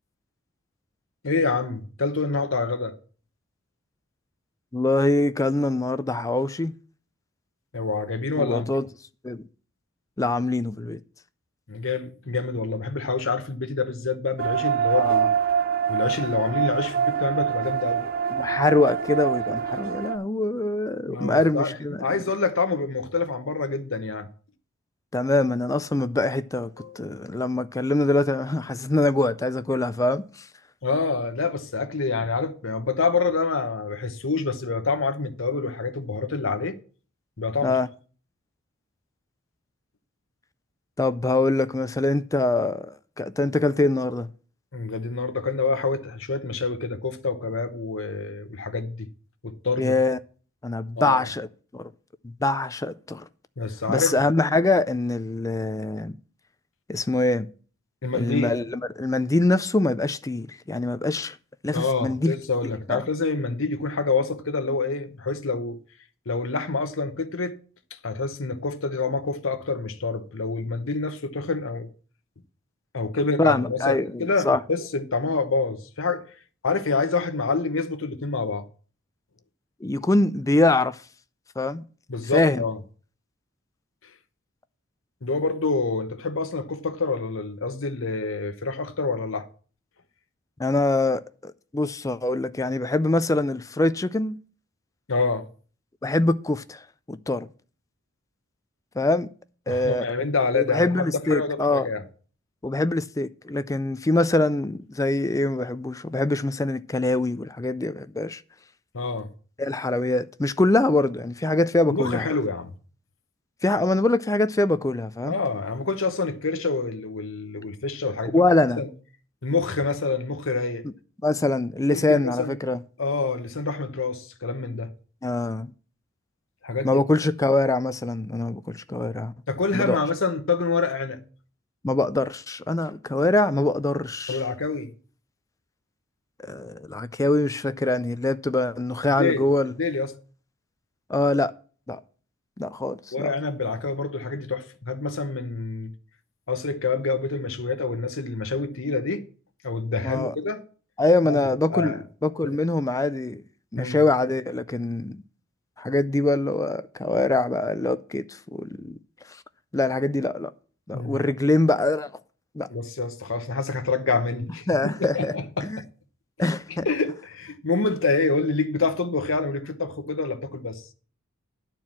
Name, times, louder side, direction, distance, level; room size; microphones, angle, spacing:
voice 1, 1.2-2.9 7.7-8.7 11.7-15.3 15.9-18.0 21.1-24.3 26.8-27.1 30.8-36.8 37.4-37.8 44.7-49.1 49.4-49.9 51.0-51.3 53.6-54.2 58.0-58.5 61.7-65.8 66.3-67.6 68.0-71.9 72.9-76.2 76.6-78.6 82.1-82.8 85.2-89.5 95.1-95.4 99.7-102.0 108.9-109.3 111.9-112.7 115.2-118.4 118.8-118.9 119.4-120.9 121.9-122.6 123.0-124.9 126.6-126.9 129.5-131.2 134.3-134.9 139.2-139.4 139.8-140.1 143.1-145.9 146.5-149.2 149.6-150.6 151.3-152.0 152.4-152.6 153.8-154.0 160.9-161.2 162.7-165.7 166.8-170.9, left 4 dB, 65° left, 0.9 m, -27 dB
voice 2, 4.7-6.7 8.4-8.8 9.2-9.4 10.2-11.0 14.9-15.3 18.3-22.0 25.1-26.7 27.0-30.5 37.6-37.9 41.0-44.3 49.8-50.2 50.6-51.5 51.7-51.9 52.2-53.2 53.9-56.2 56.9-57.5 58.1-61.4 61.6-62.3 62.9-63.0 73.4-74.6 79.8-81.0 81.6-81.8 82.3-82.6 90.6-94.4 96.0-96.8 97.1-97.5 99.0-99.3 99.7-100.0 100.5-101.9 102.6-108.4 109.6-112.3 113.6-115.4 118.3-118.8 121.2-122.8 125.2-125.7 126.8-129.3 129.7-130.0 131.8-134.4 136.4-139.7 141.1-141.5 141.9-142.0 142.6-143.3 150.0-150.3 151.0-153.4 153.7-155.2 155.8-159.0 159.7-160.5 160.9-162.1 162.5-162.7 164.7-165.3 165.6-165.8 166.4-166.9, left 2 dB, 15° left, 0.4 m, -24 dB
sound 1, 14.4-20.2, right 8 dB, 45° right, 0.6 m, -25 dB
10.5 x 4.5 x 7.3 m
head